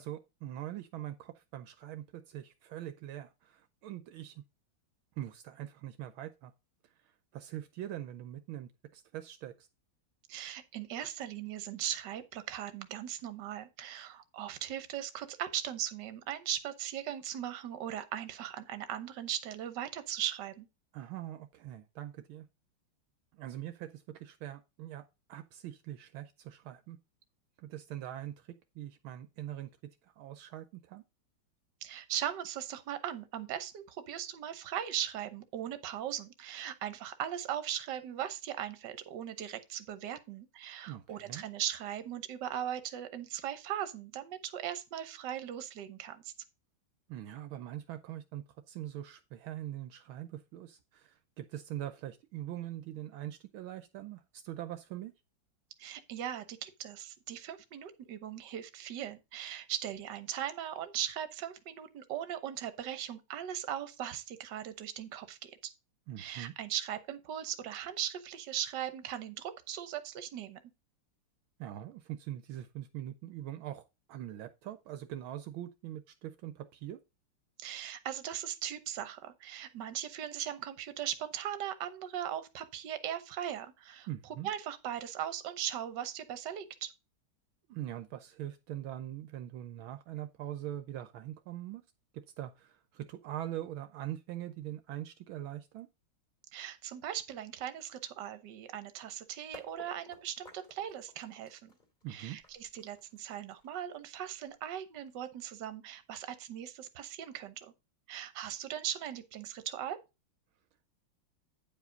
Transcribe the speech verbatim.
So, neulich war mein Kopf beim Schreiben plötzlich völlig leer und ich wusste einfach nicht mehr weiter. Was hilft dir denn, wenn du mitten im Text feststeckst? In erster Linie sind Schreibblockaden ganz normal. Oft hilft es, kurz Abstand zu nehmen, einen Spaziergang zu machen oder einfach an einer anderen Stelle weiterzuschreiben. Aha, okay, danke dir. Also mir fällt es wirklich schwer, ja, absichtlich schlecht zu schreiben. Gibt es denn da einen Trick, wie ich meinen inneren Kritiker ausschalten kann? Schauen wir uns das doch mal an. Am besten probierst du mal freies Schreiben, ohne Pausen. Einfach alles aufschreiben, was dir einfällt, ohne direkt zu bewerten. Oder Okay. trenne Schreiben und Überarbeite in zwei Phasen, damit du erstmal frei loslegen kannst. Ja, aber manchmal komme ich dann trotzdem so schwer in den Schreibefluss. Gibt es denn da vielleicht Übungen, die den Einstieg erleichtern? Hast du da was für mich? Ja, die gibt es. Die fünf minuten übung hilft vielen. Stell dir einen Timer und schreib fünf Minuten ohne Unterbrechung alles auf, was dir gerade durch den Kopf geht. Mhm. Ein Schreibimpuls oder handschriftliches Schreiben kann den Druck zusätzlich nehmen. Ja, funktioniert diese fünf Minuten Übung auch am Laptop, also genauso gut wie mit Stift und Papier? Also das ist Typsache. Manche fühlen sich am Computer spontaner, andere auf Papier eher freier. Probier Mhm. einfach beides aus und schau, was dir besser liegt. Ja, und was hilft denn dann, wenn du nach einer Pause wieder reinkommen musst? Gibt's da Rituale oder Anfänge, die den Einstieg erleichtern? Zum Beispiel ein kleines Ritual wie eine Tasse Tee oder eine bestimmte Playlist kann helfen. Mhm. Lies die letzten Zeilen nochmal und fasse in eigenen Worten zusammen, was als nächstes passieren könnte. Hast du denn schon ein Lieblingsritual?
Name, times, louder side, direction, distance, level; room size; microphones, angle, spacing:
voice 1, 0.0-4.4 5.2-6.5 7.3-9.7 20.9-22.5 23.3-27.0 27.6-29.7 30.0-31.0 40.9-41.4 47.1-55.1 66.1-66.5 71.6-77.0 84.1-84.5 87.7-91.8 92.1-95.9 102.0-102.4, right 12 dB, 75° right, 1.5 m, -43 dB
voice 2, 10.3-20.7 31.8-46.3 55.8-65.7 66.2-70.6 77.6-84.1 84.4-86.9 96.5-101.7 102.1-107.6 108.1-110.0, right 10 dB, 60° right, 1.5 m, -39 dB
sound 1, 99.5-105.4, left 2 dB, 20° left, 2.1 m, -56 dB
9.7 x 4.9 x 5.1 m
omnidirectional pair, 2.3 m